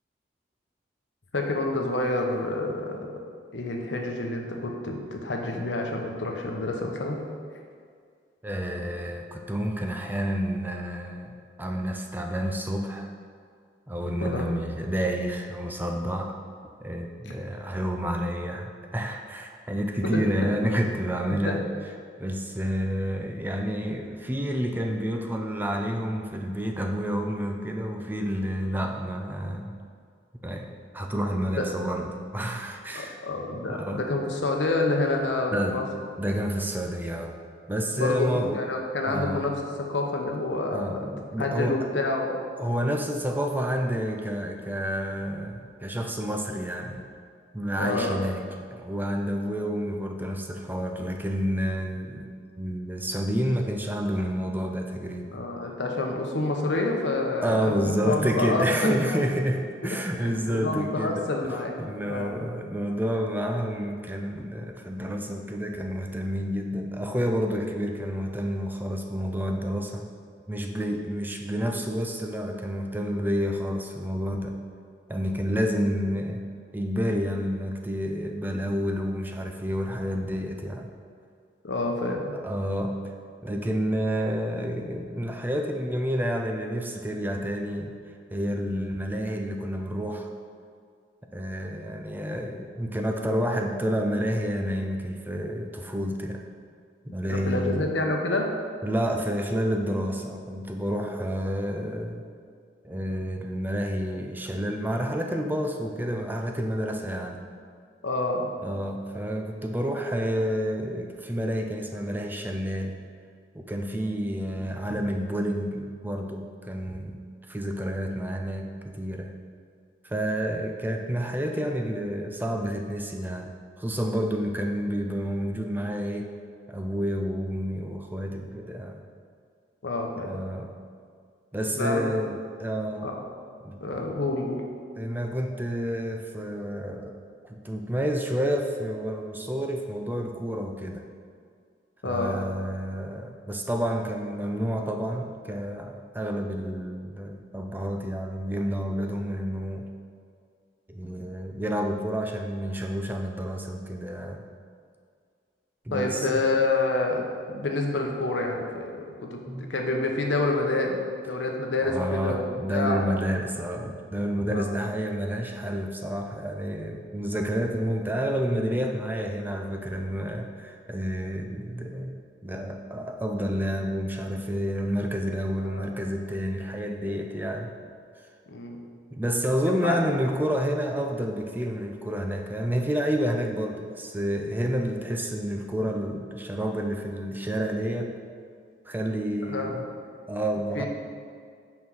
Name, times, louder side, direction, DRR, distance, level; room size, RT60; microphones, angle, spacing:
voice 1, 1.3-3.1 3.5-7.2 14.2-14.5 17.2-17.3 20.0-20.5 21.3-21.6 31.6-31.7 32.9-35.8 37.9-41.1 41.4-42.4 47.8-48.2 55.3-57.7 58.0-59.2 60.2-61.7 62.1-62.5 81.6-82.3 97.3-98.5 108.0-108.5 129.8-130.4 131.7-132.0 133.0-133.2 133.8-134.6 142.0-142.4 155.9-157.2 157.5-161.0 161.3-163.1 164.5-164.8 175.6-175.8 178.5-178.8 179.7-180.0 189.5-189.7 190.7-190.9, left 2 dB, 80° left, 2 dB, 0.9 m, -28 dB
voice 2, 8.4-13.1 13.9-16.4 16.8-21.6 22.2-29.7 30.4-33.2 33.7-34.0 35.5-35.8 36.2-37.4 37.7-38.6 39.1-39.5 40.7-41.9 42.6-47.0 47.5-48.4 48.7-52.3 52.6-55.5 57.4-61.5 61.8-70.1 70.5-74.6 75.1-76.4 76.7-80.9 82.4-83.1 83.4-87.9 88.3-90.3 91.3-96.4 97.1-97.9 98.8-102.3 102.8-107.4 108.6-113.0 113.5-117.2 117.5-119.3 120.0-126.3 126.7-129.0 130.2-130.7 131.5-133.1 133.6-133.8 135.0-137.2 137.4-141.0 142.0-149.9 150.9-154.4 155.9-156.4 159.5-159.7 161.8-172.2 172.4-177.7 179.1-188.2 188.9-189.8 190.3-190.9, equal, 10° right, 3 dB, 0.5 m, -29 dB
5.8 x 4.6 x 6.2 m, 2.1 s
head